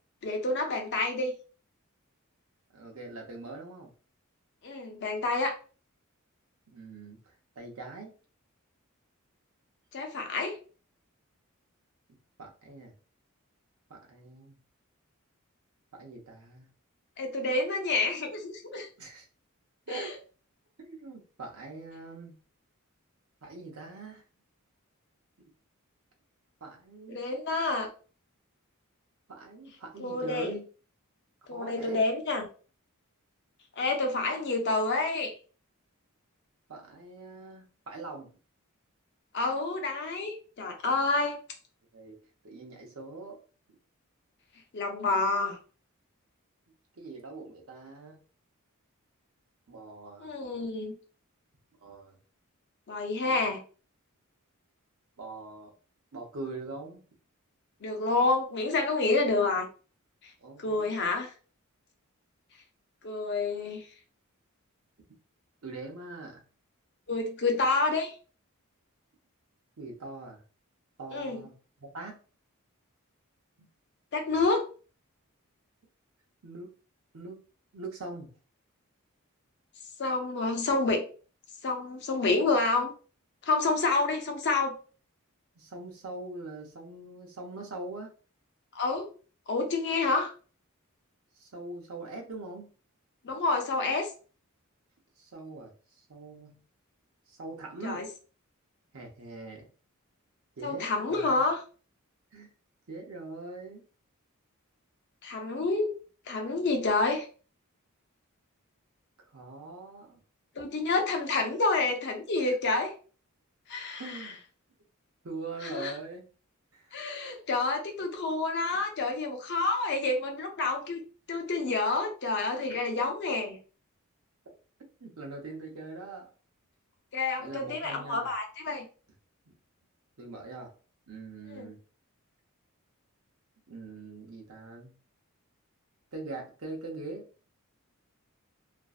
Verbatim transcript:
Vậy tôi nói bàn tay đi. Ok, là từ mới đúng không? Ừ, bàn tay á. Ừ, tay trái. Trái phải. Phải nè. Phải. Phải gì ta? Ê, tôi đếm đó nha. Phải. Phải gì ta? Phải. Đếm đó. Phải. Phải gì Thôi đi. Thôi đây tôi đếm nha. Ê, tôi phải nhiều từ ấy. Phải. Phải lòng. Ừ, đấy. Trời ơi. Tự nhiên nhảy số. Lòng bò. Cái gì đó bụng vậy ta? Bò. Ừ. Bò. Bò gì ha? Bò. Bò cười được không? Được luôn, miễn sao có nghĩa là được rồi. Okay. Cười hả? Cười. Cười đếm á. Cười, cười to đi. Cười to à? To. Ừ. Tát. Tát nước. Nước. Nước. Nước sông. Sông. Sông biển. Sông. Sông biển vừa không? Không, sông sâu đi, sông sâu. Sông sâu là sông. Sông nó sâu á. Ừ. Ủa chưa nghe hả? Sâu. Sâu S đúng không? Đúng rồi, sâu S. Sâu à? Sâu. Sâu thẳm. Trời. Hè hè. Sâu thẳm hả? Chết rồi. Thẳm. Thẳm gì trời? Khó. Tôi chỉ nhớ thầm thẳm thôi à. Thẳm gì vậy trời? Thua rồi. Trời ơi, tiếc tôi thua đó. Trời ơi, gì mà khó vậy? Vậy mình lúc đầu kêu tôi chơi dở. Trời ơi, thì ra là giống nè. Lần đầu tiên tôi chơi đó. Ok, ông chơi tiếp này, ông mở bài tiếp đi. Tôi mở ra. Uhm. Ừ. Uhm, gì ta? Cái gạt, cái cái ghế.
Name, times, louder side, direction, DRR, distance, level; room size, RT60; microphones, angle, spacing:
voice 1, 0.2-1.3 4.6-5.5 9.9-10.6 17.2-18.9 19.9-20.0 27.1-27.9 30.0-30.5 31.5-32.4 33.8-35.3 39.3-41.4 44.7-45.6 50.2-50.9 52.9-53.6 57.8-59.7 60.6-61.3 63.0-63.8 67.1-68.1 71.1-71.4 74.1-74.6 80.0-81.0 81.6-82.9 83.5-84.7 88.7-89.1 89.5-90.3 93.2-94.1 97.8-98.0 100.6-101.6 105.2-105.9 106.3-107.3 110.6-112.9 113.7-114.0 115.6-115.9 116.9-121.0 121.3-123.6 127.1-128.9 131.5-131.7, left 3 dB, 50° left, 3 dB, 0.5 m, -28 dB
voice 2, 2.7-3.9 6.7-8.1 12.4-12.9 13.9-14.6 15.9-16.7 19.0-19.3 19.9-20.1 20.8-22.3 23.4-24.2 26.6-27.2 29.3-30.6 31.5-32.1 36.7-38.3 41.9-43.4 47.0-48.2 49.7-50.3 51.8-52.2 53.2-53.5 55.2-55.7 56.1-57.0 60.4-61.0 65.6-66.4 69.8-70.4 71.0-72.1 73.6-73.7 76.4-76.7 77.1-77.4 77.7-78.3 85.6-88.1 91.3-92.7 95.2-96.6 97.3-98.0 98.9-99.7 100.6-101.5 102.3-102.5 102.9-103.8 109.3-110.2 114.0-114.4 115.2-116.3 116.7-116.9 125.0-126.3 127.4-128.3 129.5-129.6 130.2-130.7 131.1-131.8 133.7-134.9 136.1-137.2, right 3 dB, 70° right, 1 dB, 0.7 m, -42 dB
2.5 x 2.1 x 2.3 m, 0.38 s
head